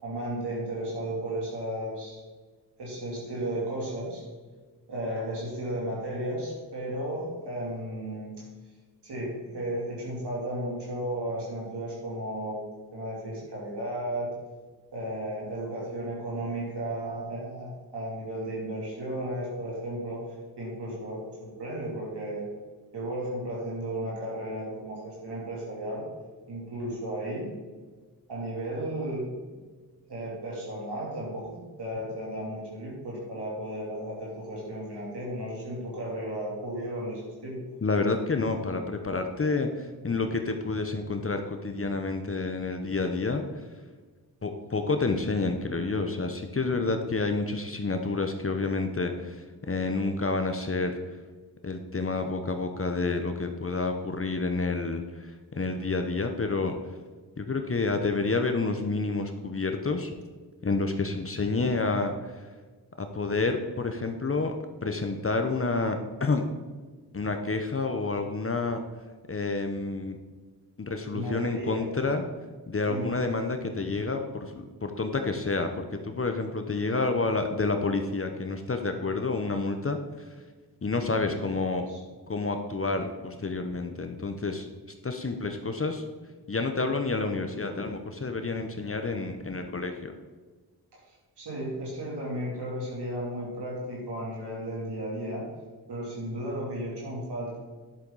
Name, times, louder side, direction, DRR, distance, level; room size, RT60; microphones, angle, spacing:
voice 1, 0.0-2.2 2.8-4.2 4.9-8.4 9.0-12.6 12.9-14.3 14.9-22.5 22.9-26.1 26.5-27.5 28.3-29.3 30.1-37.6 71.1-71.9 72.9-73.1 81.9-82.0 91.1-95.5 95.9-97.6, right 1 dB, 80° right, -5 dB, 3.2 m, -34 dB
voice 2, 37.8-43.7 44.4-51.0 51.6-56.7 57.4-60.2 60.6-62.4 63.0-64.5 64.8-66.4 67.1-68.8 69.3-70.2 70.8-72.2 72.7-80.4 80.8-81.8 82.3-84.7 85.0-86.0 86.5-90.1, left 3 dB, 35° left, 6 dB, 0.9 m, -29 dB
10.5 x 8.2 x 4.1 m, 1.4 s
wide cardioid pair, 80°, 40 cm